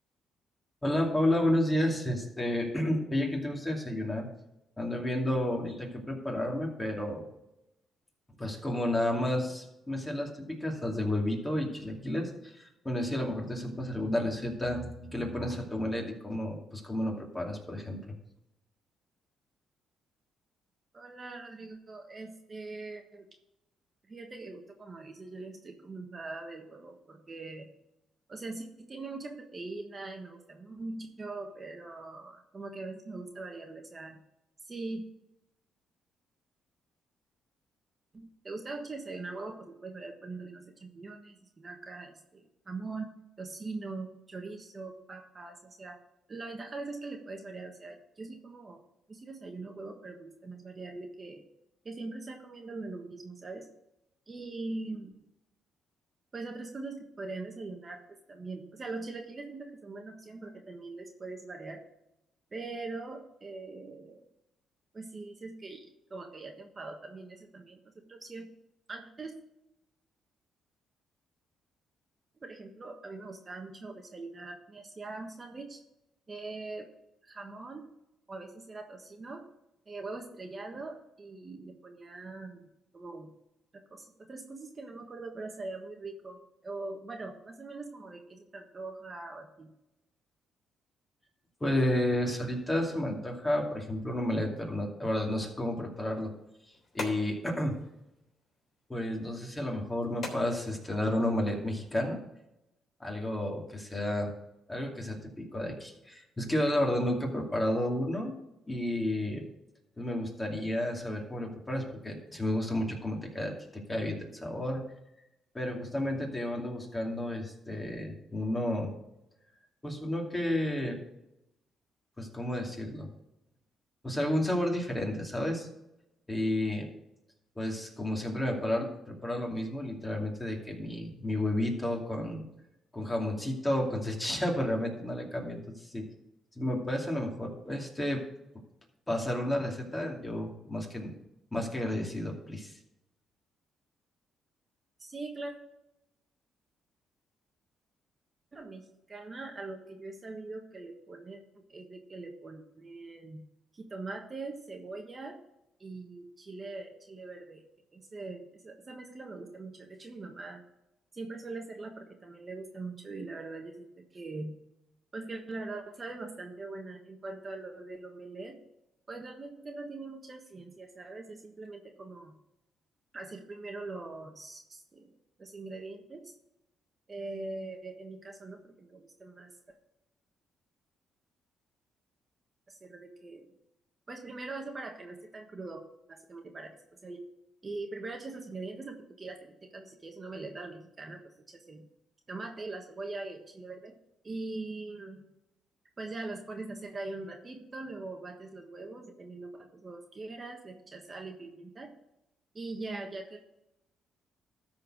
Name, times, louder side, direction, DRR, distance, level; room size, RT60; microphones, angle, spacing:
voice 1, 0.8-4.3 4.8-7.2 8.4-18.0 91.6-96.3 96.9-97.8 98.9-102.2 103.0-104.3 104.7-108.4 108.7-109.5 110.0-114.8 115.5-118.9 119.8-121.0 122.2-123.1 124.0-125.7 126.3-126.9 127.6-132.4 132.9-136.1 136.6-138.2 139.1-141.1 141.5-142.8, left 1 dB, 15° left, 0 dB, 2.5 m, -31 dB
voice 2, 20.9-23.3 24.1-27.7 28.3-34.2 34.6-35.0 38.1-43.1 43.4-46.0 46.3-48.8 49.1-51.4 51.8-53.7 54.3-55.1 56.3-61.8 62.5-64.2 64.9-68.5 68.9-69.3 72.4-75.8 76.3-76.9 77.2-77.8 78.3-79.4 79.9-82.7 82.9-83.3 83.7-89.7 145.0-145.5 148.5-153.4 153.7-155.4 155.8-157.6 157.9-160.6 161.1-164.5 165.1-168.6 169.1-172.3 173.1-175.1 175.4-176.3 177.1-179.6 182.7-183.5 184.1-185.8 186.1-187.2 187.6-191.9 192.3-194.0 194.2-195.2 196.0-201.9 202.5-203.4, right 3 dB, 30° right, 3 dB, 1.3 m, -42 dB
sound 1, 95.9-102.0, left 3 dB, 40° left, 3.4 m, -46 dB
13.0 x 4.5 x 6.3 m, 0.87 s
cardioid pair, 90°, 0 cm